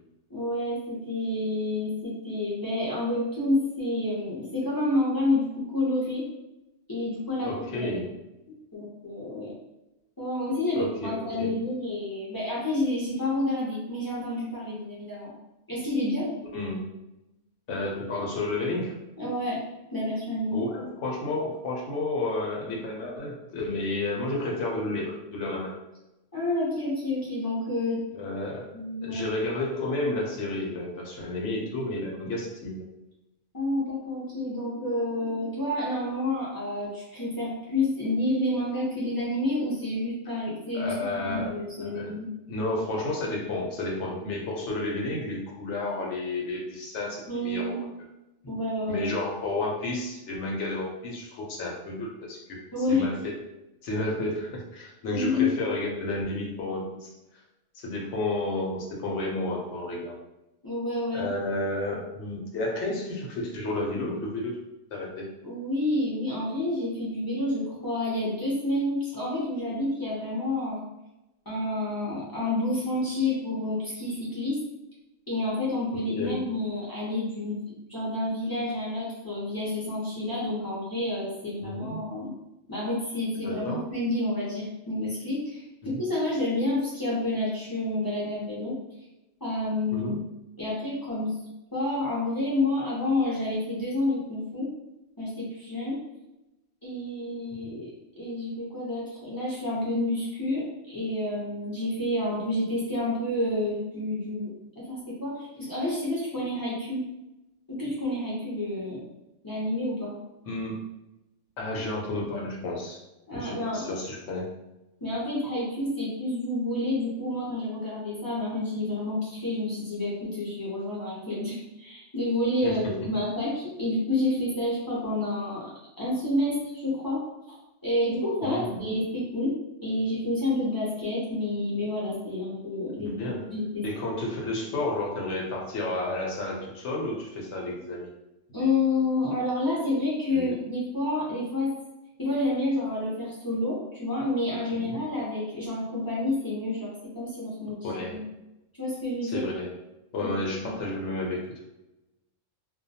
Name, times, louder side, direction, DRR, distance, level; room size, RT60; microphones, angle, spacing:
voice 1, 0.3-6.3 6.9-7.9 8.7-9.5 10.2-15.3 15.7-16.3 19.2-19.6 19.9-20.6 26.3-28.0 28.7-29.2 33.5-42.3 47.3-47.8 48.4-49.1 52.7-53.1 55.0-55.5 60.6-61.3 65.4-70.8 71.5-74.6 75.3-82.3 82.7-88.8 89.4-90.1 90.6-91.3 91.7-94.7 95.2-96.0 96.8-97.9 98.2-104.5 104.9-107.0 107.7-109.0 109.4-110.1 113.3-113.9 115.0-125.7 126.0-127.2 127.8-129.5 129.8-133.8 138.5-141.7 142.2-147.8 148.1-148.2 148.8-149.4 150.2-150.3 150.6-150.7, left 2 dB, 25° left, -8 dB, 0.5 m, -29 dB
voice 2, 7.4-8.1 10.8-11.5 16.5-16.8 17.7-19.0 20.5-25.7 28.1-28.7 29.0-32.8 40.7-41.5 41.8-42.1 42.5-47.8 48.9-52.6 52.9-53.3 53.8-57.1 57.7-60.2 61.1-64.6 64.9-65.2 76.1-76.5 81.6-82.0 83.4-83.8 85.8-86.0 89.9-90.2 110.5-110.8 111.6-113.0 113.3-114.5 122.6-123.2 128.4-128.8 133.0-133.5 133.8-138.1 138.6-138.7 140.3-140.5 144.7-145.0 147.8-148.2 149.2-149.7 150.1-151.6, left 2 dB, 75° left, -2 dB, 0.9 m, -31 dB
2.2 x 2.2 x 2.7 m, 0.95 s
omnidirectional pair, 1.3 m